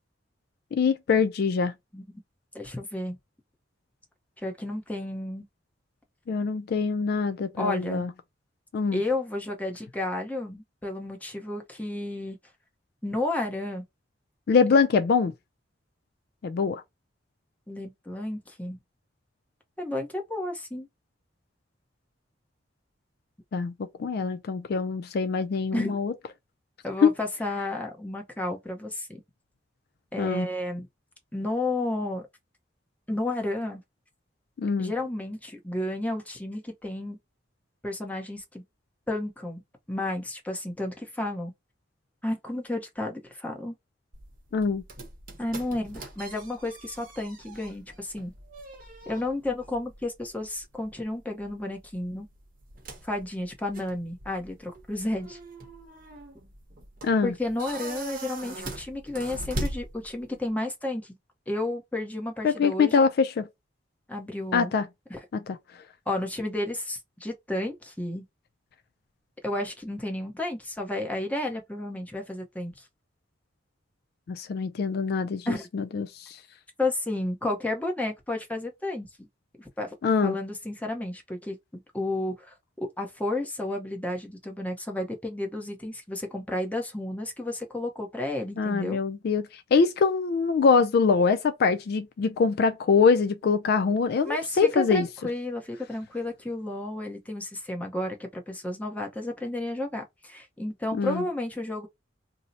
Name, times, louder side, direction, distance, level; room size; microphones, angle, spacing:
voice 1, 0.7-1.7 6.3-8.1 8.7-9.0 14.5-15.3 16.4-16.8 23.5-23.7 24.0-26.1 27.0-27.1 30.2-30.5 34.6-34.9 44.5-44.8 57.0-57.3 62.4-63.5 64.5-64.8 65.5-65.6 74.3-76.4 80.0-80.3 88.6-95.1 101.0-101.2, left 5 dB, 55° left, 0.3 m, -24 dB
voice 2, 2.5-3.2 4.4-5.5 7.6-8.1 8.9-12.4 13.0-13.8 14.7-14.8 17.7-18.8 19.8-20.9 25.7-26.0 26.8-29.2 30.1-30.9 31.3-32.2 33.1-33.8 34.8-37.2 37.8-38.6 39.1-39.6 39.9-41.5 42.2-43.7 45.4-48.3 49.1-52.3 53.0-55.4 57.2-61.2 61.5-63.1 64.1-64.7 65.1-65.2 66.1-68.2 69.4-72.7 75.5-75.7 76.8-79.3 79.6-79.9 80.2-82.5 83.0-89.0 94.2-101.9, left 1 dB, 10° left, 0.7 m, -32 dB
sound 1, 44.1-60.5, right 1 dB, 50° right, 0.8 m, -41 dB
2.7 x 2.0 x 3.9 m
head